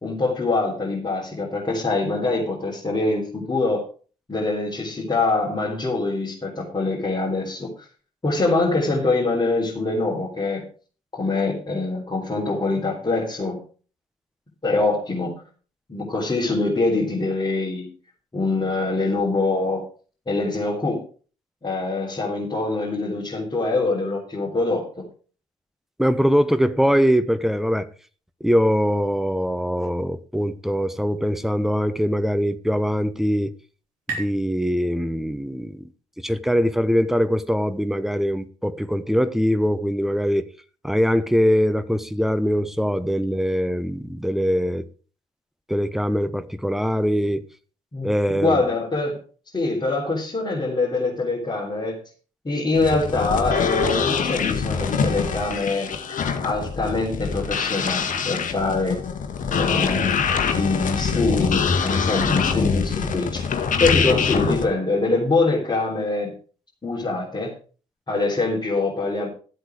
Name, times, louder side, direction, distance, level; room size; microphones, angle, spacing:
voice 1, 0.0-3.8 4.3-7.9 8.2-10.6 11.1-13.6 14.6-15.4 15.9-17.9 18.3-19.8 20.3-21.0 21.6-25.1 47.9-49.2 49.5-52.0 52.4-55.9 56.4-59.0 59.5-63.4 63.8-66.3 66.8-67.5 68.1-69.3, left 3 dB, 25° left, 4.1 m, -24 dB
voice 2, 26.0-27.9 28.4-33.5 34.1-35.9 36.2-40.4 40.8-44.8 45.7-47.4 48.0-48.6, equal, ahead, 1.1 m, -22 dB
sound 1, 32.6-36.0, right 4 dB, 75° right, 2.7 m, -40 dB
sound 2, 52.8-64.6, left 6 dB, 45° left, 1.6 m, -24 dB
13.0 x 7.9 x 4.9 m
figure-of-eight pair, 45°, 18 cm